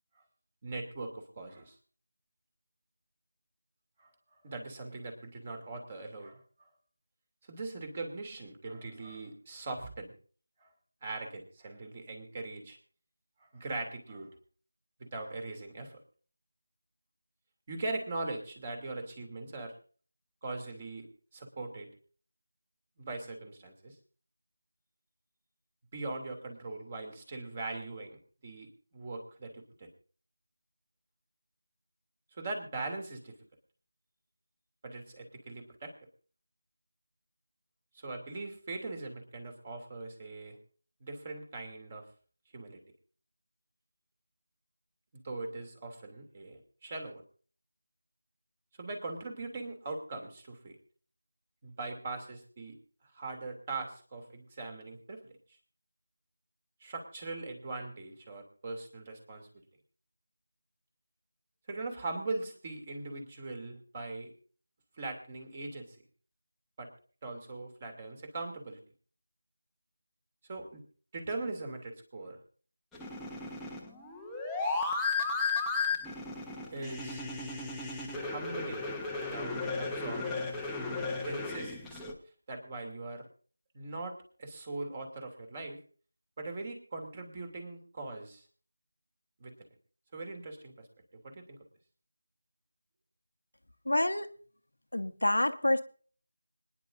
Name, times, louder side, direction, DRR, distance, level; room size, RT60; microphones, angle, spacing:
voice 1, 0.6-1.8 4.0-4.1 4.4-6.7 7.4-10.1 10.6-10.7 11.0-12.8 13.5-14.3 15.0-16.0 17.7-19.7 20.4-21.1 21.3-21.9 23.0-23.9 25.9-29.9 32.3-33.4 34.8-35.9 37.9-40.6 41.0-42.0 42.5-42.8 45.1-47.2 48.8-50.8 51.6-52.8 53.1-55.4 56.8-59.5 61.7-64.3 65.0-66.0 66.8-66.9 67.2-68.8 70.5-70.8 71.1-72.4 76.7-77.2 78.2-80.3 81.1-82.0 82.5-83.3 83.7-85.8 86.4-88.5 89.4-89.5 90.1-90.9 91.1-91.6, right 2 dB, 25° right, 5 dB, 2.7 m, -41 dB
sound 1, 72.9-82.1, left 3 dB, ahead, 1.0 m, -34 dB
voice 2, 93.9-94.3 94.9-95.8, left 1 dB, 75° left, 7 dB, 1.2 m, -27 dB
25.5 x 10.0 x 2.6 m, 0.42 s
figure-of-eight pair, 170°, 0 cm